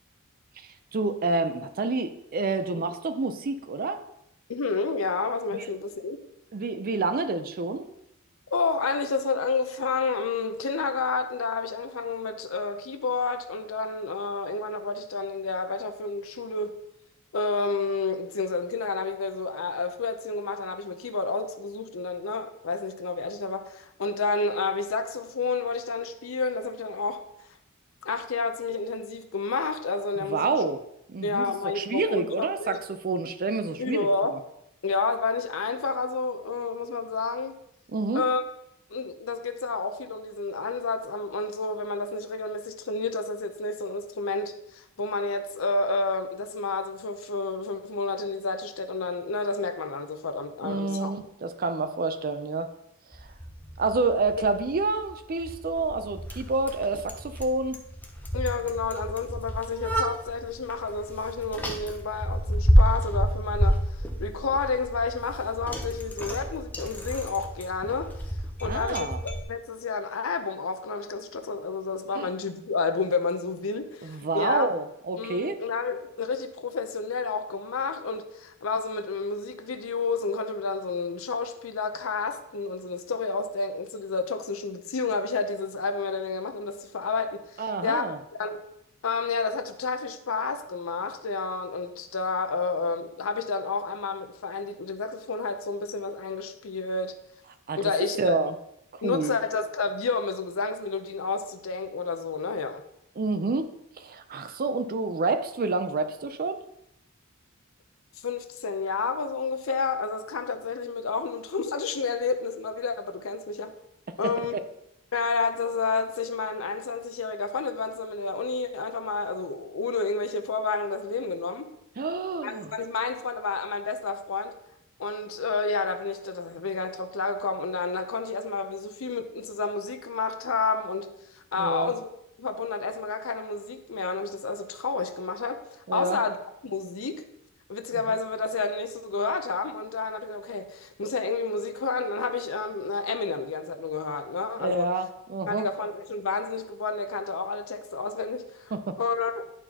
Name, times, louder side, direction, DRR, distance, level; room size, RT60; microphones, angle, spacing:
voice 1, 0.9-4.0 5.5-5.6 6.5-7.9 30.3-30.8 31.1-34.0 37.9-38.2 50.6-52.7 53.8-57.8 68.6-69.2 72.1-72.3 74.0-75.6 87.6-88.2 97.7-97.8 98.2-98.5 98.9-99.3 103.2-103.7 104.0-106.6 122.0-122.7 131.6-131.9 135.9-136.2 144.6-145.7 148.7-149.0, right 3 dB, 45° right, 10 dB, 0.5 m, -28 dB
voice 2, 4.5-6.2 8.5-16.8 17.3-27.2 28.0-30.6 31.2-32.8 33.8-34.3 34.8-37.5 38.1-38.4 38.9-51.1 54.4-54.5 58.3-63.8 64.2-68.1 68.6-74.7 75.2-88.1 88.4-88.6 89.0-97.1 97.8-98.4 99.0-102.8 108.2-113.7 114.2-114.6 115.1-121.7 122.4-124.6 125.0-132.1 132.4-135.6 135.9-136.4 136.6-137.2 137.7-144.9 145.5-148.7 149.0-149.4, left 4 dB, 70° left, 8 dB, 0.6 m, -30 dB
Bicycle, 53.1-69.4, equal, 10° left, 0.6 m, -29 dB
11.0 x 4.5 x 2.9 m, 0.80 s
head